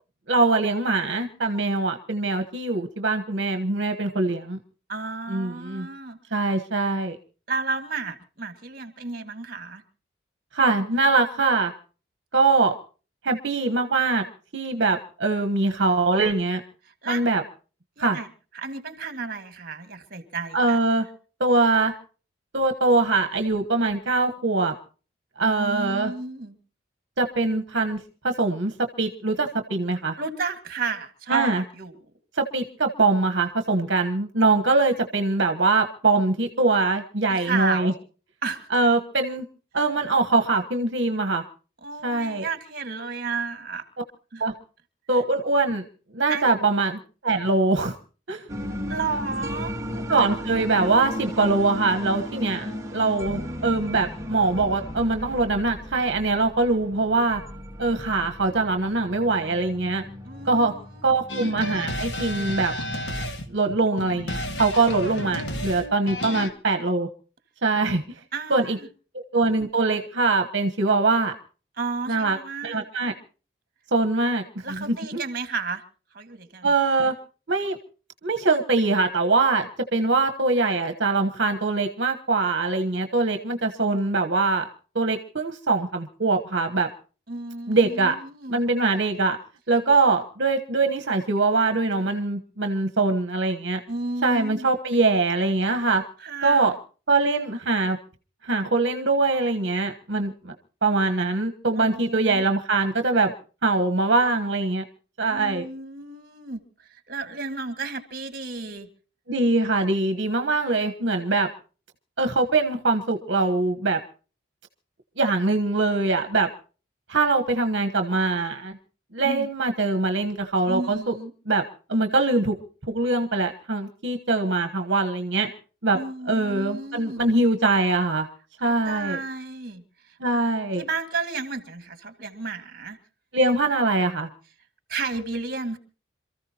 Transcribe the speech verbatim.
เราอะเลี้ยงหมา แต่แมวอะเป็นแมวที่อยู่ที่บ้านคุณแม่ คุณแม่เป็นคนเลี้ยง อ๋อืม อ ใช่ ๆ แล้ว แล้วหมา หมาที่เลี้ยงเป็นไงบ้างคะ? ค่ะ น่ารักค่ะ ก็แฮปปีมาก ๆ ที่แบบ เออ มีเขา อะไรอย่างเงี้ย แลมั้นแบบ คยั่งไง? ะ อันนี้เป็นพันธุ์อะไรคะ? อยากใส่ใจเอ่จัง อ ตัว ตัวโตค่ะ อายุประมาณ เก้า ขวบ เออ่อ ืม จะเป็นพันธุ์ ผสม Spitz รู้จัก Spitz ไหมคะ? รู้จักค่ะ ชอา อบอยู่ Spitz กับ Pom อะค่ะ ผสมกัน น้องก็เลยจะเป็นแบบว่า Pom ที่ตัวใหญสี่ขหน่าอย ว เออ เป็น เออ มันออกขาว ๆ ครีม ๆ อะค่ะ โอ๊ใช่ ย อยากเห็นเลยอะ ตัว ตัวอ้วน ๆ น่าอัน จะประมาณ แปด โล เหรอ? เมื่อก่อนเคยแบบว่า สิบ กว่าโลอะค่ะ แล้วทีเนี้ยเรา เออ แบบหมอบอกว่า เออ มันต้องลดน้ำหนัก ใช่ อันเนี้ยเราก็รู้ เพราะว่า เออ ขาเขาจะรับน้ำหนักไม่ไหว อะไรอย่างเงี้ย อืก็ ก็คุมอาหารให้กินแบบลดลง อะไรอย่างเงี้ย เขาก็ลดลงมา เหลือตอนนี้ประมาณ แปด โล ใช่ อส่วนอีก า อีกตัวหนึ่งตัวเล็กค่ะ เป็นชิวาวา อ๋อ น่ารัก น่ารักชิวา มาก ซนมาก แล้วเขาตีกันไหมคะ? เขาอยู่ด้วยกัเออ น ไม่ ไม่เชิงตีค่ะ แต่ว่าจะเป็นว่าตัวใหญ่อะจะรำคาญตัวเล็กมากกว่า อะไรอย่างเงี้ย ตัวเล็กมันจะซนแบบว่า ตัวเล็กเพิ่ง สองสาม ขวบค่ะ แบบ อืเด็กอะ มันม เป็นหมาเด็กอะ แล้วก็ด้วย ด้วยนิสัยชิวาวาด้วยเนาะ มัน มันซน อะไรอย่างเงี้ย อืใช่ มันชอบไปแหย่ อะไรอย่างเงี้ยค่ะ ค่ก็ ะ ก็เล่น หา หาคนเล่นด้วย อะไรอย่างเงี้ย มัน ม ประมาณนั้น ตัว อืบางทีตัวใหญ่รม ำคาญก็จะแบบเห่ามาบ้าง อะไรอย่างเงี้ย ใชอื่ ม แล้วเลี้ยงน้องก็แฮปปีดี ดีค่ะ ดี ดีมาก ๆ เลย เหมือนแบบ เออ เขาเป็นความสุขเราแบบ อย่างหนึ่งเลยอะ แบบถ้าเราไปทำงานกลับมาอะ เล่น อืม มาเจอ มาเล่นกับเขา เราก็สุ อือฮึ แบบ เออ มันก็ลืมทุก ทุกเรื่องไปแล้ว ทั้งที่เจอมาทั้งวัน อะไรอย่างเงี้ย แบอืบ เออ มัน ม มัน heal ใจอะค่ะ ใเชข้าใจ ใชที่่ บ้านก็เลี้ยงเหมือนกันค่ะ ชอบเลี้ยงหมา เลี้ยงพันธุ์อะไรอะคะ? Siberian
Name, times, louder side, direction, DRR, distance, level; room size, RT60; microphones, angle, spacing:
voice 1, 0.3-4.6 5.3-5.9 6.3-7.2 10.5-11.7 12.3-12.7 13.2-14.2 14.5-16.6 17.1-17.4 18.0-18.2 20.5-21.0 21.4-21.9 22.5-24.7 25.4-26.1 27.2-28.0 28.2-30.2 31.3-31.6 32.4-37.9 38.7-39.4 39.7-41.4 42.0-42.5 44.4-44.5 45.1-45.8 46.1-47.9 48.3-48.5 50.1-57.4 57.8-60.0 60.4-60.7 61.0-62.7 63.5-67.1 67.6-68.0 68.5-68.8 69.3-71.3 72.1-72.4 72.6-73.1 73.9-74.4 74.8-75.2 76.6-77.1 77.5-77.8 78.2-84.7 84.9-86.9 87.7-88.2 88.5-89.4 89.7-93.8 94.2-96.0 96.4-96.7 97.1-98.0 98.4-100.5 100.8-103.3 103.6-104.8 105.2-105.6 109.3-111.5 112.2-114.0 115.2-116.5 117.1-118.8 119.1-121.1 121.5-121.6 121.9-122.6 122.9-125.5 125.8-126.0 126.3-128.3 128.6-129.2 130.2-130.8 133.3-134.3, right 3 dB, 65° right, 5 dB, 1.2 m, -22 dB
voice 2, 4.9-6.2 7.5-9.8 16.8-17.2 18.0-18.3 18.5-20.8 25.4-26.6 30.2-31.9 37.3-37.9 38.4-38.7 41.8-43.8 44.3-44.4 45.1-45.2 46.3-46.6 48.9-49.7 60.2-61.2 68.3-68.9 71.8-72.8 74.6-75.8 76.1-76.7 87.3-88.6 93.9-94.7 96.2-96.7 101.8-102.4 105.3-108.9 119.2-119.5 120.7-121.3 125.9-127.2 128.6-130.2 130.7-133.0 134.9-135.8, right 4 dB, 50° right, 8 dB, 1.9 m, -32 dB
sound 1, 48.5-63.6, equal, 15° right, 1.6 m, -36 dB
sound 2, 61.3-66.5, equal, 65° left, 1.9 m, -31 dB
27.5 x 14.5 x 2.9 m, 0.37 s
head